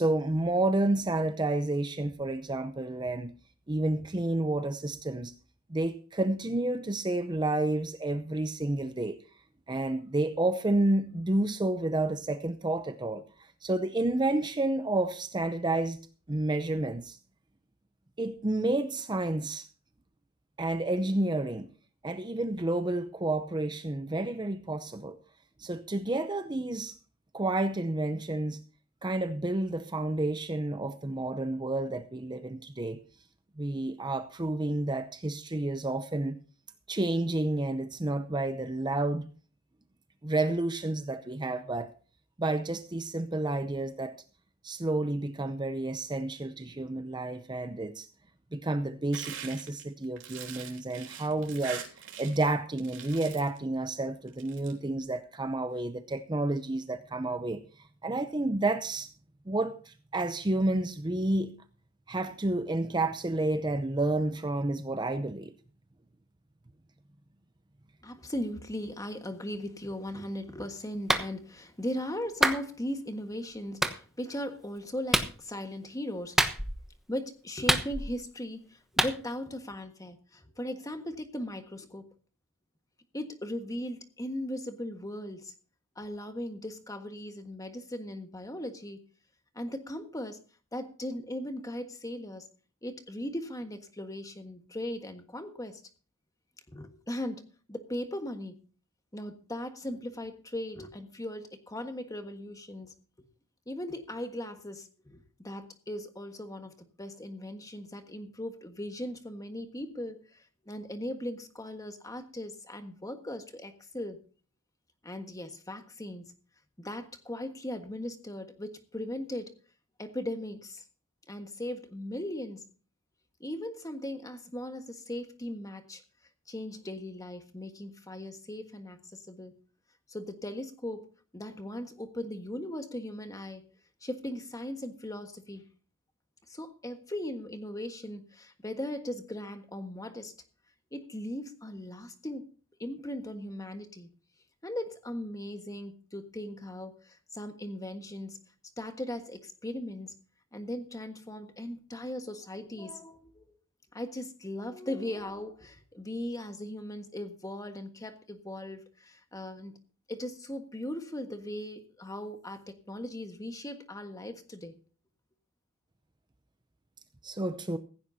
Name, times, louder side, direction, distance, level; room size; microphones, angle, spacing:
voice 1, 0.0-3.3 3.7-5.3 5.7-9.2 9.7-16.0 16.3-17.2 18.2-19.7 20.6-21.7 22.0-25.2 25.6-27.0 27.3-28.6 29.0-33.0 33.6-36.4 36.9-39.2 40.2-41.9 42.4-44.2 44.6-48.1 48.5-59.1 59.5-61.6 62.1-65.5 167.2-167.8, right 2 dB, 20° right, 0.6 m, -30 dB
sound 1, 49.1-52.5 52.8-53.6 54.3-54.7, right 8 dB, 60° right, 3.3 m, -43 dB
voice 2, 68.0-76.4 77.1-82.0 83.1-85.5 86.0-89.0 89.5-90.4 90.7-92.5 92.8-95.8 96.7-98.6 99.1-102.9 103.7-114.2 115.0-116.3 116.8-119.5 120.0-120.8 121.3-122.6 123.4-126.0 126.5-129.5 130.1-131.1 131.3-133.6 134.0-135.6 136.5-140.3 140.9-142.5 142.8-144.1 144.6-148.4 148.8-150.1 150.5-153.4 153.9-159.7 160.1-164.7, left 1 dB, 15° left, 1.5 m, -38 dB
Clapping, 71.1-71.3 72.4-72.6 73.8-74.0 75.1-75.3 76.4-76.8 77.7-78.2 79.0-79.2, right 1 dB, ahead, 1.1 m, -26 dB
15.5 x 15.5 x 2.8 m
head